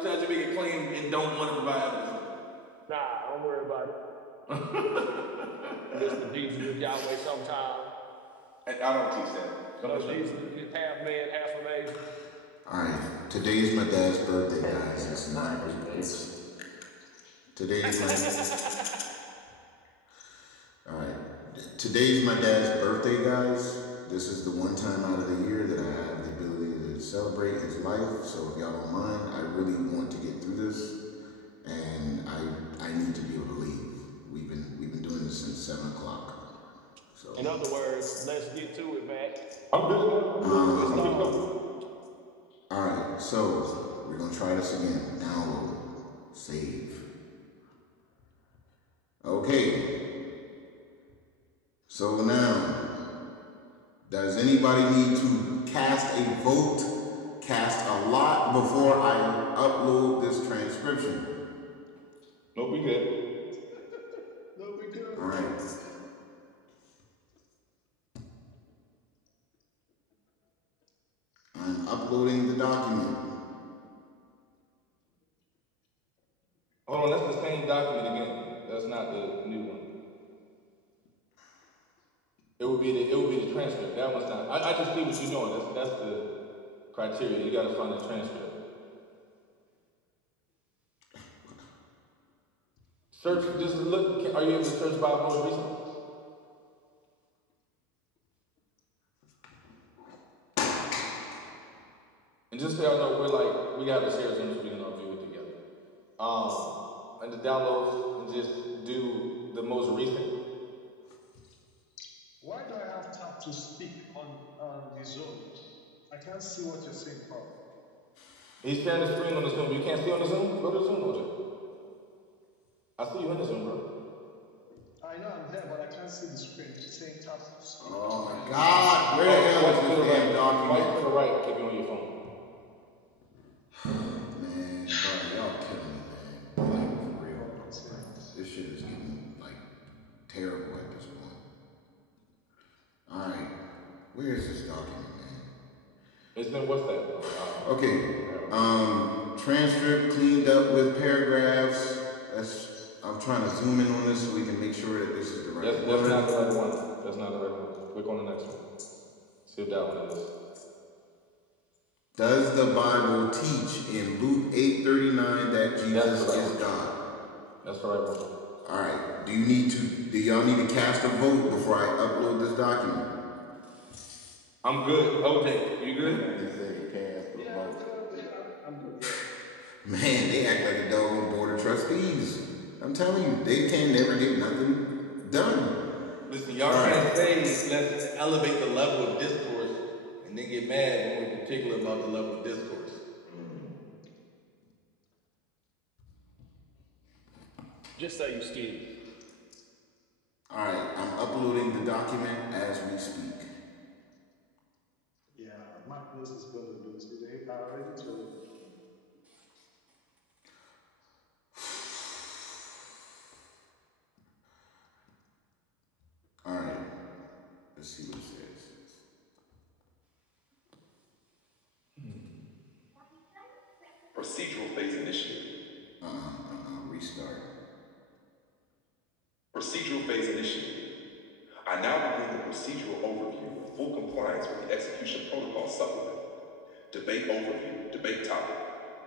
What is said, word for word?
try to make a claim and don't want to provide evidence. Nah, don't worry about it. Mister Jesus is Yahweh sometime. I don't teach that. Don't no, Jesus is half man, half amazing. Alright, today is my dad's birthday, guys. It's not it's Today's my Alright. Today's my dad's birthday, guys. This is the one time out of the year that I have the ability to celebrate his life. So if y'all don't mind, I really want to get through this. And I I need to be able to leave. We've been we've been doing this since seven o'clock. So in other words, let's get to it, man. I'm good. Um, all right, so we're gonna try this again. Download, save. Okay. So now, does anybody need to cast a vote? Cast a lot before I upload this transcription. No, we good. No, we good. All right. I'm uploading the document. Hold on, that's the same document again. That's not the new one. It would be the it would be the transcript. That one's not. I, I just see what you're doing. That's that's the criteria. You got to find the transcript. Search. Just look. Are you able to search by most recent? And just so y'all know, we're like, we got to share Zoom so we can all view it together. Um, and the downloads, and just do the most recent. Why do I have time to speak on, on the Zoom? I can't see what you're saying, Paul. He's sharing the screen on the Zoom. You can't see on the Zoom? Go to the Zoom, O J. I see you in the Zoom, bro. I know I'm there, but I can't see the screen. It's saying tap to speak. Oh my God! Where the hell is this damn document? Right to the right if you're on your phone. Man, bro, y'all killing me, man. Like, for real. This shit is getting, like, terrible at this point. Alright, where is this document, man? It's in WhatsApp. Okay, um, transcript cleaned up with paragraphs. That's, I'm trying to zoom in on this so we can make sure that this is the right that's, one. That's not the right one. That's not the right one. Click on the next one. See if that one is. Does the Bible teach in Luke eight thirty-nine that Jesus is God? That's the right one. All right. Do you need to? Do y'all need to cast a vote before I upload this document? I'm good. Okay, you good? He said he cast a vote. I'm good. Man, they act like a dog board of trustees. I'm telling you, they can never get nothing done. Listen, y'all can't say let's elevate the level of discourse. And then get mad when we're particular about the level of discourse. Just so you scared. Alright, I'm uploading the document as we speak. Yeah, Marcus is going to do today. I already told you. Alright, let's see what it says. Procedural phase initiated. Uh, uh, uh, restart. Procedural phase initiated. I now begin the procedural overview with full compliance with the execution protocol supplement. Debate overview, debate topic.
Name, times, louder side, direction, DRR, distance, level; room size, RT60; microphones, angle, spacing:
voice 1, 0.0-2.3 4.5-6.2 6.6-7.1 8.7-9.5 9.8-10.4 39.7-41.3 62.6-63.1 76.9-79.8 82.6-86.2 86.9-88.5 93.1-95.7 102.5-105.5 106.2-106.7 107.2-110.3 118.6-121.3 123.0-123.8 129.3-130.3 130.7-132.1 146.4-147.7 148.3-148.5 155.6-158.6 159.5-160.3 165.9-166.5 167.6-168.2 174.6-176.2 186.3-189.8 190.2-193.0 222.0-222.4 223.3-223.5 223.8-223.9, equal, 10° right, -2 dB, 3.2 m, -29 dB
voice 2, 2.9-3.9 5.9-7.9 9.8-12.1 17.8-18.7 37.4-39.3 40.8-41.3 198.0-198.8, right 6 dB, 50° right, 5 dB, 1.4 m, -33 dB
voice 3, 12.6-16.3 16.7-16.8 17.6-18.2 18.5-18.6 20.1-23.8 24.1-30.9 31.6-33.9 34.3-36.3 37.2-37.5 38.0-38.1 40.4-41.1 42.7-45.8 46.3-47.1 49.2-50.0 51.9-53.1 54.1-57.0 57.4-61.3 65.2-65.5 71.5-73.2 81.4-81.5 91.1-91.7 93.3-93.4 100.0-100.2 100.6-101.5 106.5-106.6 112.0-112.1 118.2-118.7 127.8-130.9 133.7-139.6 140.3-141.4 143.1-143.6 144.1-145.5 147.2-148.2 148.5-156.3 157.1-157.2 162.2-167.0 168.6-173.1 173.9-174.3 179.0-179.3 179.6-182.4 182.8-184.9 185.2-185.9 186.7-187.1 187.4-187.6 197.3-197.5 197.8-198.0 200.5-203.6 211.5-213.2 216.4-216.9 217.8-218.7 224.1-225.5 226.0-227.4 229.5-230.9 231.5-236.2 236.7-238.5, left 4 dB, 60° left, 0 dB, 2.4 m, -28 dB
voice 4, 14.6-16.3 176.0-177.7, left 3 dB, 25° left, -1 dB, 1.7 m, -37 dB
voice 5, 63.5-64.2 64.6-65.6 112.4-115.4 116.1-117.5 124.6-127.9 128.2-128.8 137.3-138.0 174.8-175.4 177.4-179.2 193.3-194.0 205.3-208.4, left 4 dB, 40° left, 0 dB, 2.7 m, -42 dB
sound 1, 133.8-134.7 135.5-136.1 136.6-137.4 137.9-138.5 138.8-139.6 139.9-140.3 140.7-141.3, right 4 dB, 75° right, 2.2 m, -36 dB
15.0 x 7.0 x 9.3 m, 2.5 s
hypercardioid pair, 100°, 11 cm